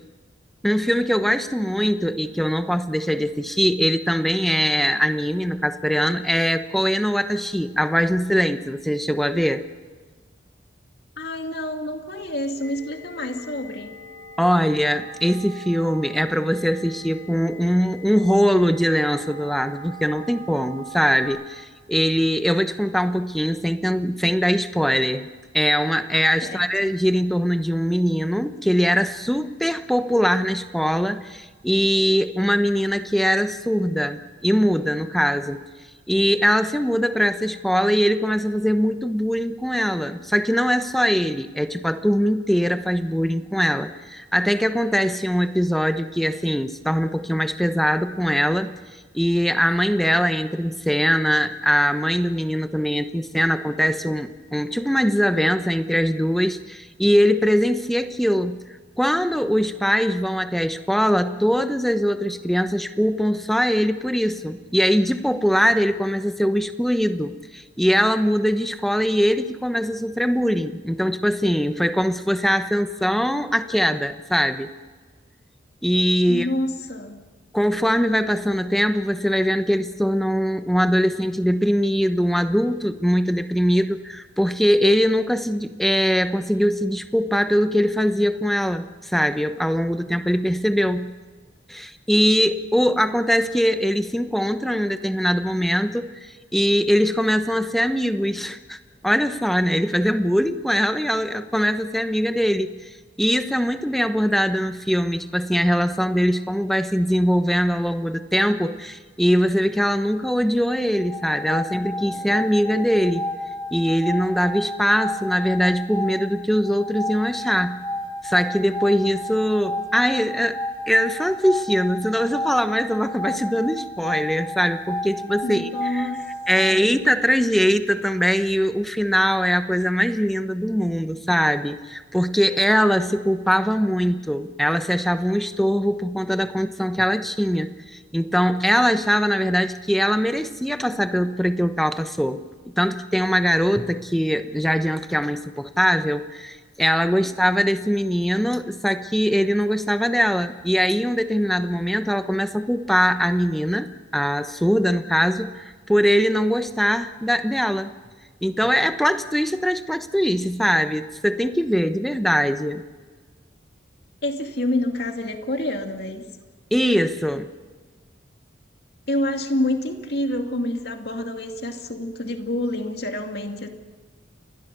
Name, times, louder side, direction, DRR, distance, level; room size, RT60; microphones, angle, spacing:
voice 1, 0.6-9.6 14.4-25.3 25.5-35.6 36.1-48.7 49.1-58.6 59.0-74.7 75.8-76.5 77.5-91.1 91.7-98.8 99.0-102.7 103.2-113.2 113.7-117.8 118.2-120.6 120.9-126.1 126.5-137.7 138.1-142.4 142.8-157.9 158.4-162.8 166.7-167.5, equal, ahead, 9 dB, 1.0 m, -22 dB
voice 2, 11.2-13.9 26.4-26.6 76.3-77.2 125.4-126.2 126.6-126.9 164.2-166.2 169.1-173.7, left 1 dB, 60° left, 4 dB, 2.4 m, -27 dB
sound 1, 12.6-21.2, right 2 dB, 65° right, 6.4 m, -41 dB
sound 2, 110.9-126.8, left 1 dB, 20° left, 2.6 m, -31 dB
29.0 x 21.0 x 6.9 m, 1.4 s
head